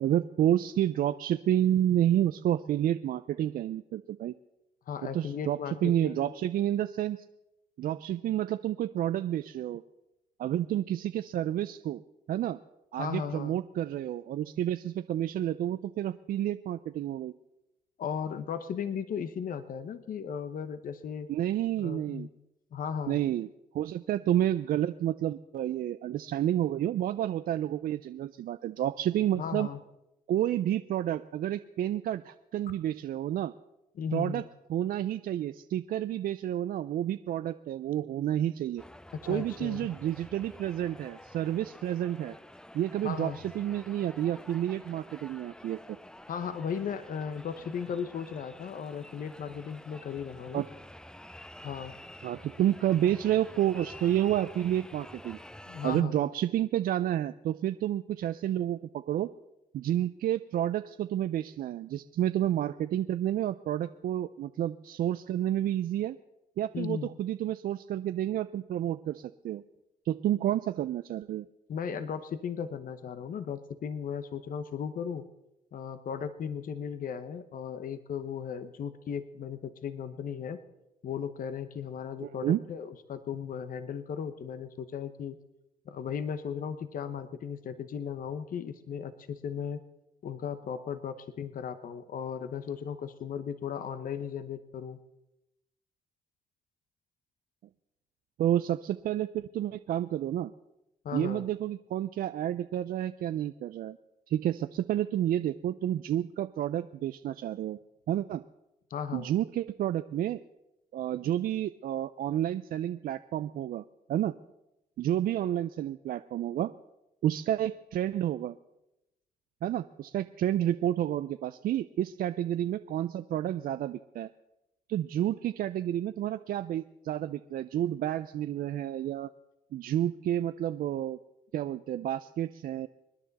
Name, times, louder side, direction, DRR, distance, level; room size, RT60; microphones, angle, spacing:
voice 1, 0.0-4.3 5.1-7.2 7.8-9.8 10.4-12.0 12.3-12.6 12.9-17.3 21.3-22.3 23.1-23.5 23.7-29.7 30.3-33.5 34.1-34.4 34.7-38.8 39.3-42.4 42.7-46.0 50.5-50.7 52.2-55.4 55.8-59.3 59.7-66.2 66.6-69.6 70.1-71.5 82.2-82.6 98.4-100.5 101.1-104.0 104.3-107.8 108.1-108.4 109.1-110.4 110.9-114.3 115.0-116.7 117.2-118.6 119.6-124.3 124.9-129.3 129.7-131.2 131.5-132.9, right 11 dB, 65° right, 12 dB, 0.5 m, -30 dB
voice 2, 4.9-6.3 13.0-13.6 18.0-21.3 21.8-22.3 22.7-23.2 29.4-29.8 34.0-34.4 39.2-39.9 43.0-43.4 46.3-50.6 51.6-51.9 55.7-56.2 66.7-67.1 71.7-75.2 75.7-80.6 81.0-85.4 85.9-89.8 90.2-95.0 101.0-101.4 108.9-109.3, left 7 dB, 60° left, 11 dB, 0.9 m, -36 dB
sound 1, 38.8-56.0, left 1 dB, 5° left, 0.5 m, -49 dB
25.0 x 10.0 x 4.1 m, 0.91 s
supercardioid pair, 65°, 16 cm